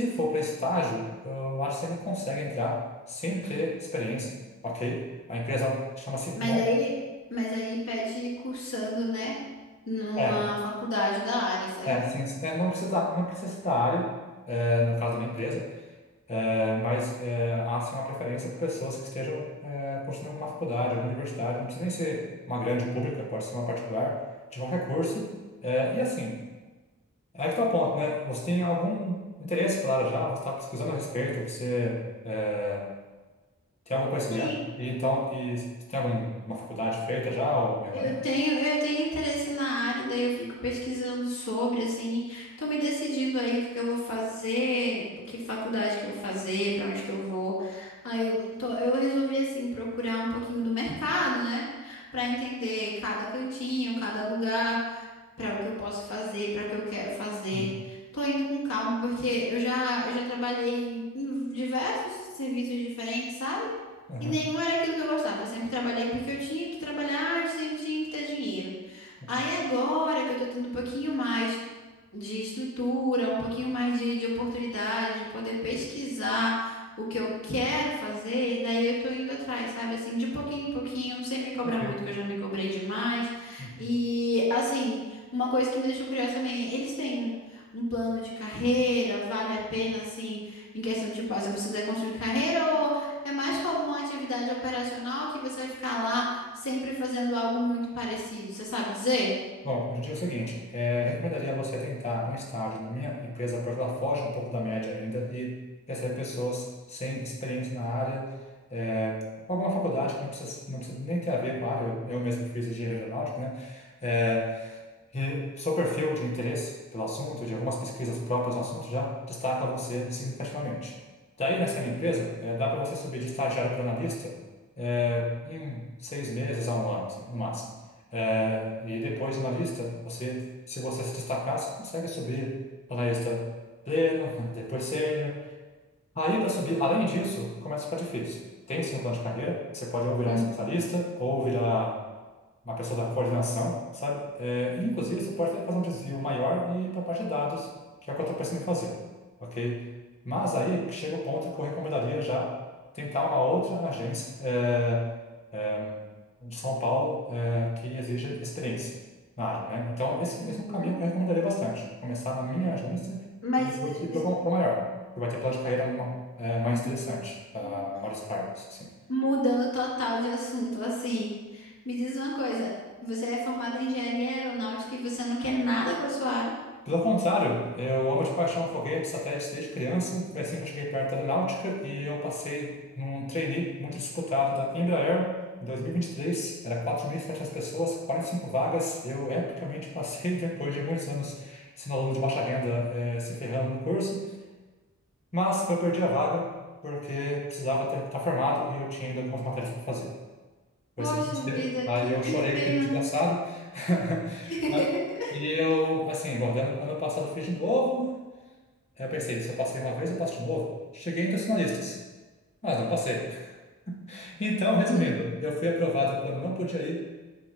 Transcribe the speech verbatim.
Se for para estágio, eu acho que você não consegue entrar sem ter experiência, ok? A empresa chama-se... Mas aí, mas aí pede cursando, né? Numa é. faculdade da área, certo? É, sim, não precisa, não precisa da área, é, no caso da minha empresa, é, mas é, há assim, uma preferência por pessoas que estejam é, cursando uma faculdade, uma universidade, não precisa nem ser uma grande pública, pode ser uma particular, de qualquer curso, é, e assim, aí que tá o ponto, né? Você tem algum interesse, claro, já, você está pesquisando a respeito, você é, tem alguma coisa assim, e, então, e você tem alguma faculdade feita já? Ou... Eu tenho, eu tenho interesse na área, daí eu fico pesquisando sobre, assim, tô me decidindo aí o que eu vou fazer, que faculdade que eu vou fazer, pra onde que eu vou. Aí eu, tô, eu resolvi, assim, procurar um pouquinho do mercado, né, pra entender cada cantinho, cada lugar, para o que eu posso fazer, para o que eu quero fazer. Tô indo com calma, porque eu já, eu já trabalhei em diversos serviços diferentes, sabe? E nenhum era aquilo que eu gostava. Eu sempre trabalhei porque eu tinha que trabalhar, eu sempre tinha que ter dinheiro. Aí agora que eu tô tendo um pouquinho mais de estrutura, um pouquinho mais de, de oportunidade, de poder pesquisar o que eu quero fazer, daí eu tô indo atrás, sabe? Assim, de pouquinho em pouquinho, sem me cobrar muito, que eu já me cobrei demais. E, assim, uma coisa que me deixou curiosa também, eles têm um plano de carreira, vale a pena, assim, em questão de, tipo, se você quiser construir carreira, ou é mais como uma atividade operacional que você vai ficar lá sempre fazendo algo muito parecido, você sabe dizer? Bom, eu digo o seguinte, é, recomendaria você tentar um estágio na minha empresa, porque ela foge um pouco da média ainda e recebe pessoas sem experiência na área, é, alguma faculdade que não precisa, não precisa nem ter a ver com a área, eu, eu mesmo fiz engenharia aeronáutica, né? É, e seu perfil de interesse pelo assunto, de algumas pesquisas próprias do assunto, já destaca você significativamente. Daí, nessa empresa, é, dá para você subir de estagiário para analista é, em seis meses a um ano, no máximo. É, e depois de analista, você, se você se destacar, você consegue subir para analista pleno, depois sênior. Aí, para subir, além disso, começa a ficar difícil. Tem sim um plano de carreira, você pode ou virar especialista, ou virar uma pessoa da coordenação, sabe? É, inclusive, você pode fazer um desvio maior e ir para a parte de dados, que é o que eu estou pensando em fazer, ok? Mas aí chega o ponto que eu recomendaria já tentar uma outra agência é, é, de São Paulo é, que exige experiência na área, né? Então, esse mesmo caminho eu recomendaria bastante. Começar na minha agência Mas... e ir para o maior, que vai ter plano de carreira é, mais interessante, para vários cargos. Assim. Mudando total de assunto, assim... Me diz uma coisa, você é formado em engenharia aeronáutica e você não quer nada com a sua área? Pelo contrário, eu amo de paixão foguetes, satélites desde criança, foi assim que eu cheguei perto da aeronáutica e eu passei num trainee muito disputado da Embraer em dois mil e vinte e três, era quatro mil e setecentas pessoas, quarenta e cinco vagas, eu epicamente passei depois de muitos anos sendo aluno de baixa renda, é, se ferrando no curso, mas eu perdi a vaga porque precisava estar formado e eu tinha ainda algumas matérias para fazer. Poxa vida, aí eu chorei que desgraçado. E eu, assim, bom, ano passado fiz de novo. Aí eu pensei, se eu passei uma vez, eu passo de novo. Cheguei entre os finalistas, mas não passei. Então, resumindo, eu fui aprovado quando não podia ir,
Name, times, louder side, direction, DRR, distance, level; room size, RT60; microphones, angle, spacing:
voice 1, 0.0-4.4 4.6-6.6 10.2-10.4 11.9-14.1 14.5-15.7 16.3-24.2 24.5-25.3 25.6-26.4 27.3-32.9 33.9-34.5 34.8-38.1 57.5-57.7 64.1-64.4 69.2-69.3 81.6-82.0 83.6-83.9 99.6-105.6 105.9-108.3 108.7-114.8 115.1-120.9 121.4-124.3 124.8-127.7 128.1-132.6 132.9-133.5 133.9-135.4 136.1-138.4 138.7-142.0 142.6-147.7 148.0-149.0 149.4-149.9 150.2-152.6 152.9-155.1 155.5-156.0 156.4-158.9 159.4-163.2 163.6-164.9 165.2-168.9 176.9-185.3 185.6-194.3 195.3-196.5 196.8-200.1 201.0-204.8 205.3-208.1 209.0-212.0 212.6-213.5 213.9-217.0, left 1 dB, 30° left, -1 dB, 1.0 m, -30 dB
voice 2, 6.3-6.9 7.3-9.3 9.9-11.9 34.3-34.6 37.9-55.1 55.4-63.7 64.2-71.6 72.1-99.3 140.3-140.7 160.4-160.9 163.4-164.2 166.7-166.8 167.6-167.7 169.1-172.7 173.0-176.5 201.0-202.9 204.5-205.4 214.9-215.1, left 1 dB, 75° left, -4 dB, 1.7 m, -30 dB
7.5 x 3.0 x 5.1 m, 1.3 s
head